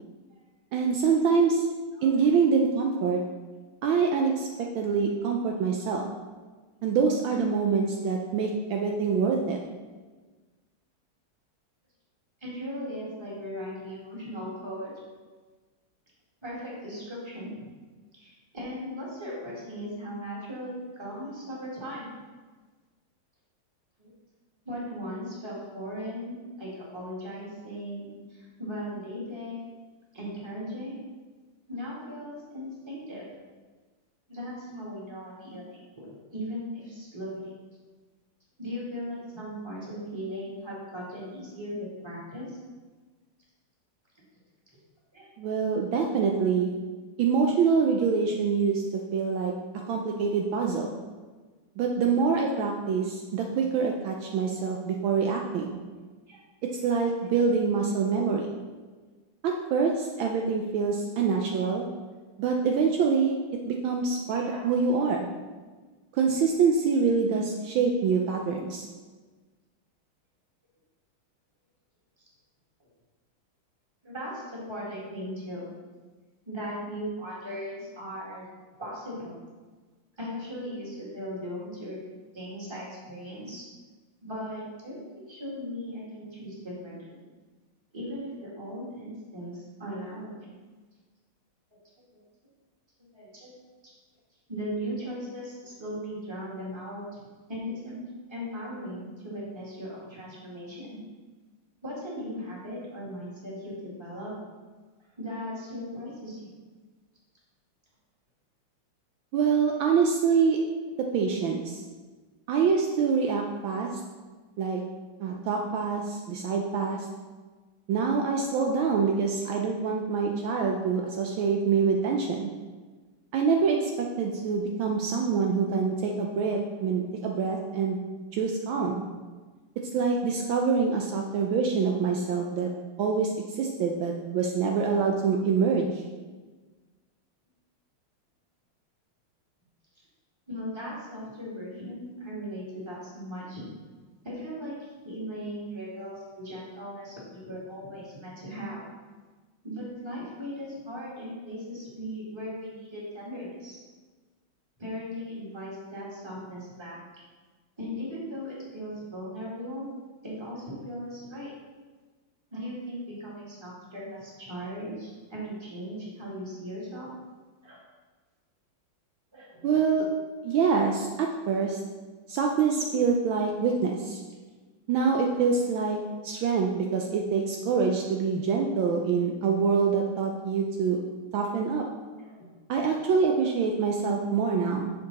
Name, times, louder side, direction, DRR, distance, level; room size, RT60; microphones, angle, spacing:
voice 1, 0.7-1.7 2.0-3.2 3.8-4.5 4.7-6.1 6.8-9.6 45.4-46.7 47.2-48.8 49.1-49.5 49.9-51.0 51.8-55.8 56.8-58.5 59.4-61.9 62.4-63.4 63.6-65.3 66.1-68.8 109.3-110.6 111.0-111.8 112.5-113.9 114.6-114.8 115.2-117.1 117.9-122.5 123.3-128.0 128.3-129.0 129.9-132.7 133.0-136.0 169.6-170.1 170.4-171.8 172.3-174.2 174.9-176.0 176.2-181.0 181.3-181.8 182.7-184.9, right 5 dB, 75° right, 1 dB, 1.4 m, -25 dB
voice 2, 12.4-14.9 16.4-17.7 18.1-22.1 24.0-24.1 24.7-29.7 30.1-31.0 31.7-33.2 34.3-37.6 38.6-42.6 45.1-45.3 56.3-56.4 64.3-64.6 74.0-75.7 76.5-78.5 78.8-79.3 80.2-82.0 82.3-83.6 84.2-87.2 87.9-90.4 92.0-92.2 93.1-93.5 93.8-93.9 94.5-98.0 98.3-101.0 101.8-104.3 105.2-106.5 140.5-143.7 144.2-148.8 149.6-153.8 154.8-157.2 157.8-159.9 160.2-161.5 162.5-167.1 167.6-167.8 169.3-169.7 182.2-182.5, equal, 15° right, -6 dB, 1.9 m, -38 dB
6.8 x 6.6 x 4.1 m, 1.3 s
omnidirectional pair, 2.3 m